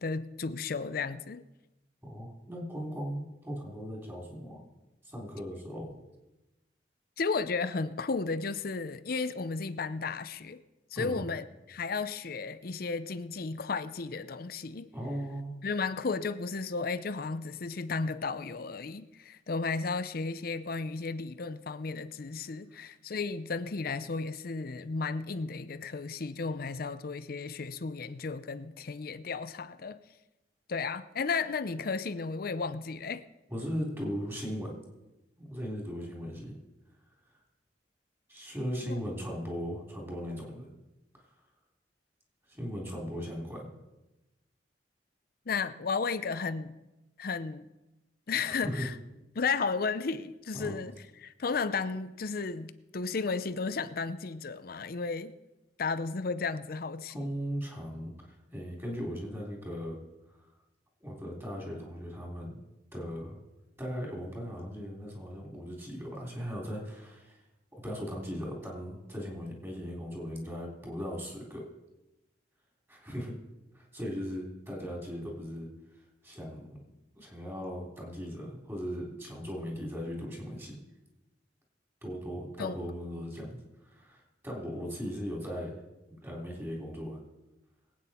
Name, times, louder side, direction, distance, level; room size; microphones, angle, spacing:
voice 1, 0.0-1.4 7.2-10.6 10.9-14.9 15.6-30.0 30.7-33.3 38.8-39.0 45.5-46.7 47.2-47.7 48.3-48.9 49.3-50.9 51.2-55.3 55.8-57.3 82.6-82.7, left 4 dB, 60° left, 0.6 m, -34 dB
voice 2, 2.0-4.6 5.0-6.0 10.9-11.3 14.9-15.6 33.5-34.8 35.4-36.6 37.3-37.4 38.3-40.7 41.1-41.3 42.5-43.7 48.5-48.9 50.5-50.8 57.1-60.0 60.3-60.5 61.0-62.6 62.9-63.4 63.8-67.4 67.7-71.7 72.9-73.4 73.7-76.8 77.1-80.8 82.0-85.8 86.1-87.2, equal, 15° right, 3.4 m, -38 dB
22.5 x 8.8 x 4.4 m
head